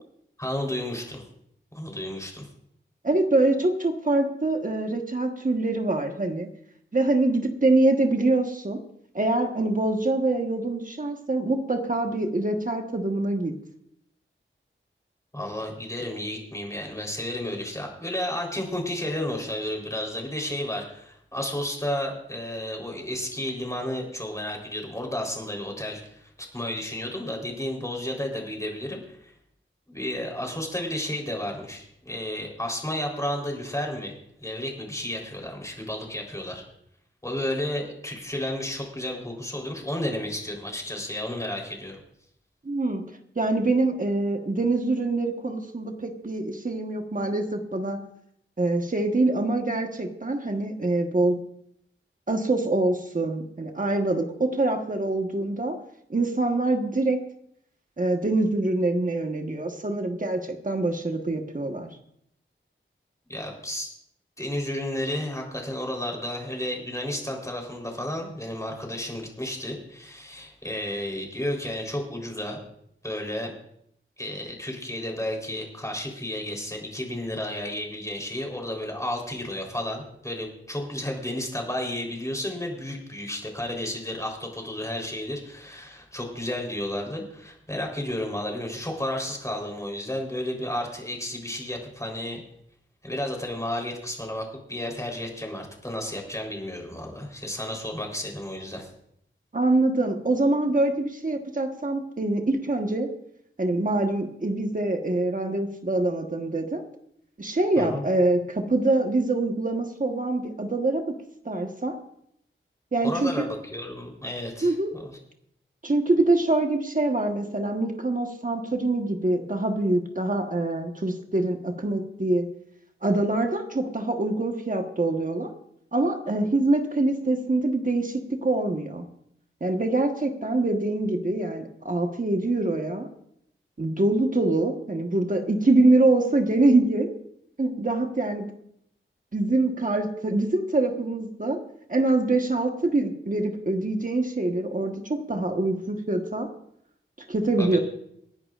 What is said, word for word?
Ha, onu duymuştum. Onu duymuştum. Evet, böyle çok çok farklı e, reçel türleri var hani ve hani gidip deneyebiliyorsun. Eğer hani Bozcaada'ya yolun düşerse mutlaka bir reçel tadımına git. Vallahi giderim, niye gitmeyeyim yani. Ben severim öyle işte. Böyle antin kuntin şeyler hoşlanıyorum biraz da. Bir de şey var. Assos'ta e, o eski limanı çok merak ediyordum. Orada aslında bir otel tutmayı düşünüyordum da. Dediğin Bozcaada'ya da bir gidebilirim. Bir, Assos'ta bir de şey de varmış. E, asma yaprağında lüfer mi? Levrek mi? Bir şey yapıyorlarmış. Bir balık yapıyorlar. O böyle tütsülenmiş çok güzel bir kokusu oluyormuş. Onu denemek istiyorum açıkçası ya. Onu merak ediyorum. Hmm. Yani benim e, deniz ürünleri konusunda pek bir şeyim yok maalesef, bana e, şey değil ama gerçekten hani e, bol Assos olsun, hani Ayvalık o taraflar olduğunda insanlar direkt e, deniz ürünlerine yöneliyor. Sanırım gerçekten başarılı yapıyorlar. Ya ps- deniz ürünleri hakikaten oralarda, öyle Yunanistan tarafında falan benim arkadaşım gitmişti. Ee, diyor ki yani çok ucuza böyle e, Türkiye'de belki karşı kıyıya geçsen iki bin liraya yiyebileceğin şeyi orada böyle altı euroya falan böyle çok güzel bir deniz tabağı yiyebiliyorsun ve büyük büyük işte karidesidir, ahtapotudur, her şeydir. Çok güzel diyorlardı. Merak ediyorum valla, bilmiyorum. Çok kararsız kaldım o yüzden. Böyle bir artı eksi bir şey yapıp hani biraz da tabii maliyet kısmına bakıp bir yer tercih edeceğim, artık da nasıl yapacağım bilmiyorum valla. İşte sana sormak istedim o yüzden. Anladım. O zaman böyle bir şey yapacaksam e, ilk önce hani malum e, vize e, randevusu da alamadım dedim. Şey Hı yap, hı. e, kapıda vize uygulaması olan bir adalara bak istersen. Yani Oralara çünkü bakıyorum. hı Evet. hı. Çünkü bir de şöyle bir şey var, mesela Mykonos, Santorini gibi daha büyük, daha e, turistlerin akın ettiği adalardan çok daha uygun fiyatta oluyorlar. Ama e, hizmet kalitesinde bir değişiklik olmuyor. Yani ve gerçekten dediğin gibi yani altı yedi euroya dolu dolu, hani burada iki bin lira olsa gene iyi. Rahat yani, bizim kar, bizim tarafımızda en az beş altı bin verip ödeyeceğin şeyleri orada çok daha uygun fiyata tüketebiliyor. Tabii.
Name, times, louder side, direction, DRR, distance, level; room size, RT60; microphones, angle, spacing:
voice 1, 0.4-1.2 1.7-2.5 15.3-29.3 29.9-36.6 37.2-42.0 63.3-63.9 64.4-72.6 73.0-73.5 74.2-92.4 93.0-98.9 107.8-108.0 113.0-115.2 147.6-147.8, left 1 dB, 15° left, 1 dB, 3.8 m, -32 dB
voice 2, 3.0-6.5 6.9-8.8 9.1-13.5 42.6-43.0 43.3-48.0 48.6-51.4 52.3-55.8 56.1-57.2 58.0-61.9 99.5-103.1 103.6-106.8 107.4-111.0 111.4-112.0 112.9-113.5 114.6-114.9 115.8-122.5 123.0-125.5 125.9-129.0 129.6-133.1 133.8-137.1 137.6-138.5 139.3-141.6 141.9-146.5 147.3-147.8, right 2 dB, 40° right, 3 dB, 1.3 m, -24 dB
27.5 x 11.0 x 2.5 m, 0.73 s
wide cardioid pair, 85°, 21 cm